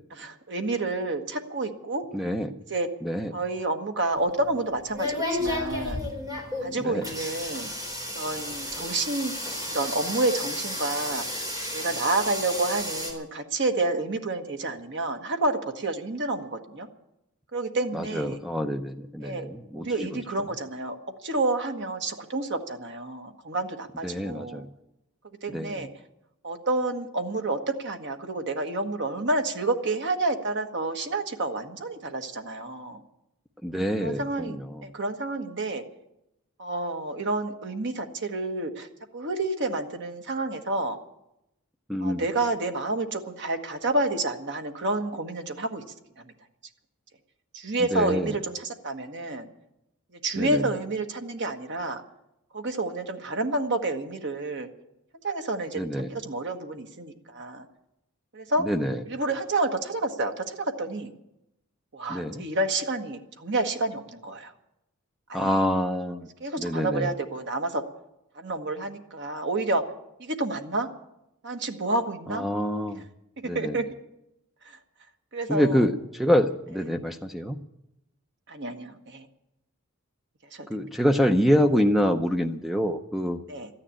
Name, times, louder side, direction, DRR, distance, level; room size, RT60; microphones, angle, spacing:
voice 1, 0.1-2.0 2.7-2.9 3.3-6.0 6.6-7.7 8.1-9.3 9.7-11.2 11.7-16.9 17.5-18.4 19.2-19.5 19.7-21.0 21.2-24.7 25.4-25.9 26.4-33.0 34.0-35.8 36.6-38.9 39.1-41.0 42.0-45.8 47.5-49.5 50.2-52.0 52.5-54.7 55.2-57.6 58.3-58.6 59.1-61.1 61.9-64.5 65.3-65.6 66.4-67.8 68.3-69.8 70.2-70.9 71.4-72.5 73.4-73.9 74.6-74.8 75.3-75.9 78.5-79.3 80.5-80.9 83.5-83.7, right 2 dB, 55° right, 5 dB, 1.4 m, -29 dB
voice 2, 2.1-2.5 3.0-3.3 6.8-7.0 17.9-19.9 24.0-24.6 25.5-25.7 33.6-34.8 41.9-42.2 47.9-48.3 50.4-50.6 55.8-56.1 58.6-59.0 62.1-62.4 65.3-66.3 66.6-67.1 72.3-73.0 73.5-73.8 75.5-77.6 80.7-83.4, equal, ahead, 6 dB, 0.6 m, -26 dB
sound 1, 4.1-13.1, left 1 dB, 15° right, 4.1 m, -32 dB
13.5 x 10.0 x 10.0 m, 0.86 s
head